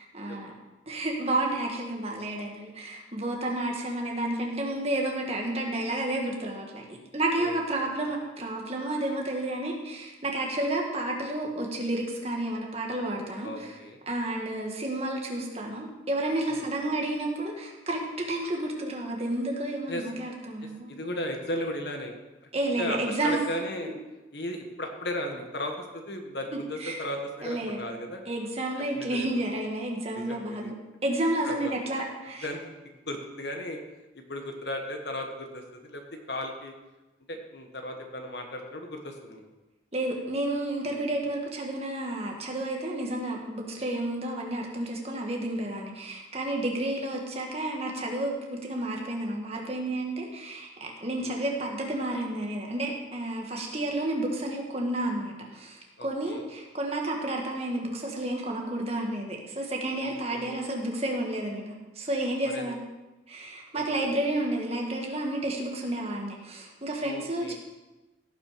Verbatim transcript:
ఆ! బావున్నాయి యాక్చువల్‌గా బాలయ్య డైలాగులు. 'బోత నాట్యం' అనే దానికంటే ముందు ఏదో ఒకటి అంటాడు డైలాగ్ అదే గుర్తు రావట్లే. నాకి ఒక ప్రాబ్లమ్ ప్రాబ్లమో అదేమో తెలీదు గానీ, నాకు యాక్చువల్‌గా పాటలు వచ్చు. లిరిక్స్ కానీ ఏమన్నా పాటలు పాడతాను. ఓకే. ఆహ్, అండ్ సినిమాలు చూస్తాను. ఎవరైనా ఇట్లా సడెన్‌గా అడిగినప్పుడు కరెక్ట్ టైంకి గుర్తుకు రావు. అదెందుకో ఏమో యెస్. నాకే అర్థం యెస్. కాదు. ఇది గూడా ఎగ్జామ్‌లో గూడా ఇలానే. ఏ కరెక్ట్‌గా లేదు ఫస్ట్ ఎగ్జామ్ అడగగానే ఏది ఇప్పుడు అప్పుడే రాదు నీకు. తర్వాతొస్తది. దానికి ముందొస్తది, తర్వాతొస్తది గానీ అప్పుడు లేదు. రాదు గదా! ఎగ్జామ్‌లో ఇట్లేం నిజమే. జరగలే. ఎగ్జామ్‌లో నిజమే. బాగా నిజమే. ఎగ్జామ్‌లో అసలు అప్పుడు నేనెట్లా ఎగ్జామ్‌కి గుర్తుంది గానీ, ఇప్పుడు గుర్తు రావట్లేదు. తర్వాత గుర్తొస్తది. లేకపోతే ఈ కాల్‌కి అంటే హ్మ్. తర్వాత ఎప్పుడైనా మాట్లాడుతున్నప్పుడు గుర్తొస్తది నీకు. లేదు. నేను ఇంటర్మీడియేట్ వరకు చదివిన చదువయితే నిజంగా బుక్స్‌లో ఏముందో అవన్నీ అర్థం చేసుకొని అవే దింపేదాన్ని. కానీ డిగ్రీలో వచ్చాక నా చదువు పూర్తిగా మారిపోయిందనమాట. మారిపోయింది అంటే ఆహ్, నేను చదివే పద్ధతి మారిందనేది. అంటే ఆహ్, ఫస్ట్ ఇయర్‌లో నేను బుక్స్ అనేవి కొన్నా అనమాట. కొని ఓకే. కొన్నాక అప్పుడు అర్థమైంది బుక్స్ అసలు ఏం కొనకూడదు అనేది. So, second year, third year అసలు బుక్సే కొనలేదు నేను. సో, ఏం మరెందుకు? చేసేదాన్ని మాకు లైబ్రరీ ఉండేది. లైబ్రరీలో అన్ని టెక్స్ట్ బుక్స్ ఉండేవాడిని. ఇంకా ఫ్రెండ్స్ ఓకే.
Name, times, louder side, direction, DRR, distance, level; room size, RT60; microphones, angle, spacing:
voice 1, 0.1-0.5 0.9-13.8 14.1-21.0 22.5-23.4 26.5-27.1 27.4-27.9 28.3-30.8 31.0-32.5 39.9-62.8 63.3-67.5, right 1 dB, 30° right, 0 dB, 1.8 m, -31 dB
voice 2, 13.4-14.0 16.5-16.6 19.9-20.0 20.6-22.1 22.8-23.9 24.3-28.2 28.9-29.3 30.1-30.7 31.4-31.7 32.4-32.7 33.1-33.8 34.1-36.7 37.3-39.4 40.9-41.0 51.2-51.3 56.0-56.4 60.0-60.5 62.4-62.7 63.7-64.1 67.0-67.5, left 1 dB, 55° left, 4 dB, 1.5 m, -36 dB
17.0 x 6.1 x 5.1 m, 1.1 s
head